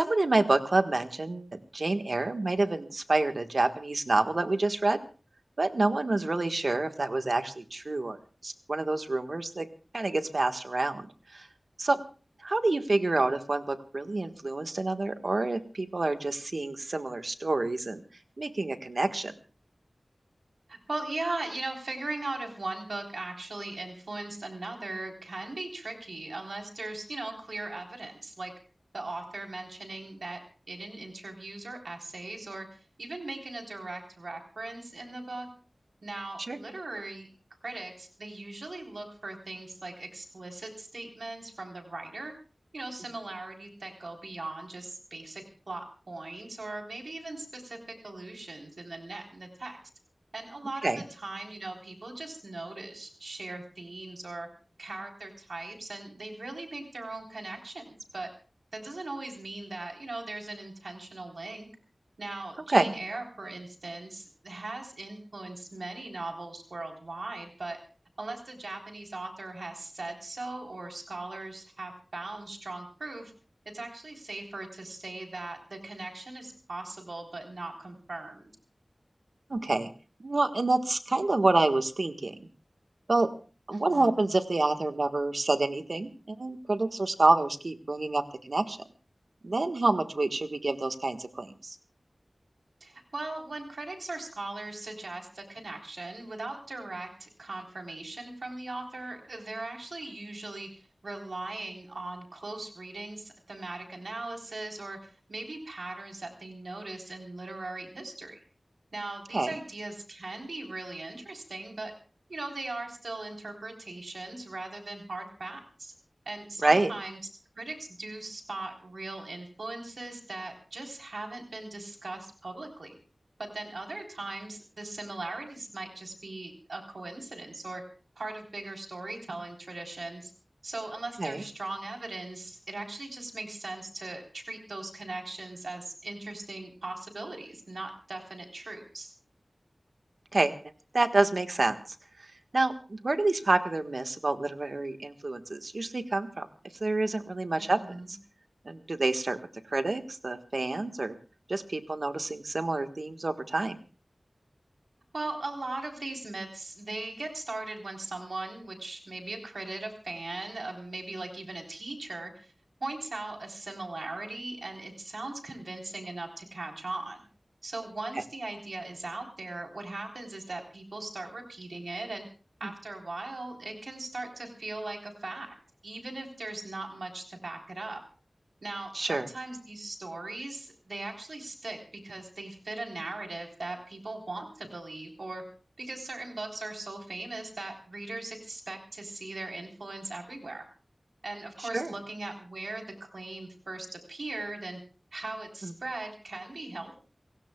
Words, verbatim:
Someone in my book club mentioned that Jane Eyre might have inspired a Japanese novel that we just read, but no one was really sure if that was actually true or just one of those rumors that kind of gets passed around. So, how do you figure out if one book really influenced another or if people are just seeing similar stories and making a connection? Well, yeah, you know, figuring out if one book actually influenced another can be tricky unless there's, you know, clear evidence, like the author mentioning that it in interviews or essays, or even making a direct reference in the book. Now, Sure. literary critics, they usually look for things like explicit statements from the writer, you know, Mhm. similarities that go beyond just basic plot points, or maybe even specific allusions in the net in the text. And a lot of the Okay. time, you know, people just notice shared themes or character types and they really make their own connections. But that doesn't always mean that, you know, there's an intentional link. Now, Jane Okay. Eyre, for instance, has influenced many novels worldwide, but unless the Japanese author has said so or scholars have found strong proof, it's actually safer to say that the connection is possible but not confirmed. Okay. Well, and that's kind of what I was thinking. But what Mhm. happens if the author never said anything and critics or scholars keep bringing up the connection? Then how much weight should we give those kinds of claims? Well, when critics or scholars suggest a connection without direct confirmation from the author, they're actually usually relying on close readings, thematic analysis, or maybe patterns that they noticed in literary history. Now, these Okay. ideas can be really interesting, but you know, they are still interpretations rather than hard facts. And Right. sometimes critics do spot real influences that just haven't been discussed publicly, but then other times, the similarities might just be a coincidence or part of bigger storytelling traditions. So, unless there's Okay. strong evidence, it actually just makes sense to treat those connections as interesting possibilities, not definite truths. Okay. That does make sense. Now, where do these popular myths about literary influences usually come from if there isn't really much evidence? Mhm. And do they start with the critics, the fans, or just people noticing similar themes over time? Well, a lot of these myths, they get started when someone, which may be a critic, a fan, uh, maybe like even a teacher, points out a similarity and it sounds convincing enough to catch on. So once Okay. the idea is out there, what happens is that people start repeating it. And after a while, it can start to feel like a fact, even if there's not much to back it up. Now, Sure. sometimes these stories, they actually stick because they fit a narrative that people want to believe, or because certain books are so famous that readers expect to see their influence everywhere. And of course, Sure. looking at where the claim first appeared and how it Mm. spread can be helpful.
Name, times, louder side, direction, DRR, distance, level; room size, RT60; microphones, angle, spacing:
voice 1, 0.0-5.0 5.6-8.2 8.4-9.7 9.9-11.1 11.3-11.5 11.8-12.0 12.4-18.0 18.4-19.3 36.5-36.6 50.8-51.0 62.7-62.9 79.5-79.9 80.2-82.5 83.1-83.3 83.7-88.8 89.4-91.8 109.3-109.5 116.6-116.9 131.2-131.4 140.3-140.5 140.9-146.5 146.8-148.2 148.6-149.4 149.7-151.1 151.5-153.8 172.6-172.7 178.9-179.3 191.6-191.9 195.6-195.7, right 2 dB, 70° right, 8 dB, 1.4 m, -28 dB
voice 2, 20.7-28.5 28.9-32.7 33.0-35.5 36.0-37.3 37.6-42.3 42.7-47.8 48.0-49.8 50.3-54.5 54.8-58.3 58.7-61.7 62.2-67.8 68.2-73.3 73.7-78.5 83.7-84.2 92.8-100.7 101.0-108.4 108.9-111.9 112.3-115.9 116.3-117.2 117.6-123.0 123.4-127.8 128.2-130.3 130.6-139.1 147.6-148.1 155.1-162.5 162.8-167.2 167.6-172.3 172.6-175.5 175.8-178.0 178.6-185.4 185.8-190.6 191.2-194.8 195.1-197.0, right 2 dB, 85° right, 2 dB, 3.7 m, -39 dB
29.0 x 16.5 x 2.3 m, 0.37 s
wide cardioid pair, 45°, 0 cm